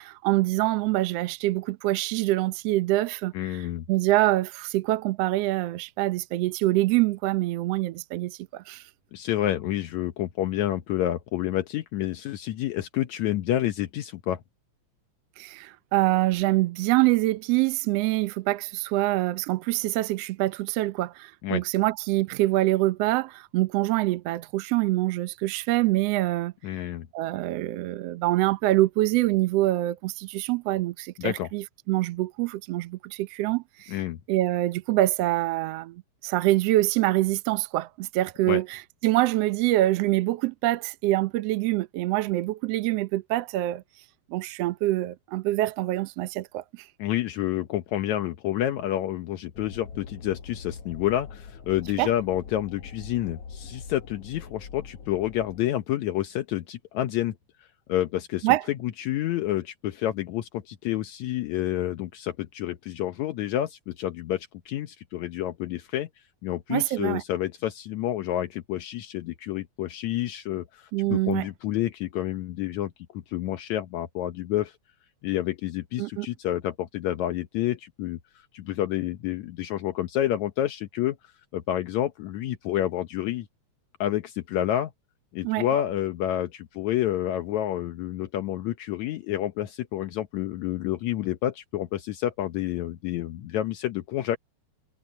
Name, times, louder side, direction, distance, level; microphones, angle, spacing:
voice 1, 0.0-8.9 15.4-26.5 27.1-34.0 34.3-43.8 44.3-46.9 52.0-52.1 58.4-58.6 66.7-67.2 70.9-71.5 76.0-76.3 85.4-85.7, right 17 dB, 75° right, 1.6 m, -25 dB
voice 2, 3.3-3.9 9.1-14.4 21.4-21.6 26.6-27.1 31.2-31.5 33.9-34.2 38.5-38.6 47.0-57.3 57.9-58.5 58.8-66.1 66.4-74.8 75.2-81.2 81.5-83.5 84.0-84.9 85.3-94.4, left 12 dB, 75° left, 2.2 m, -29 dB
sound 1, 49.5-55.6, left 5 dB, 55° left, 2.6 m, -43 dB
omnidirectional pair, 3.4 m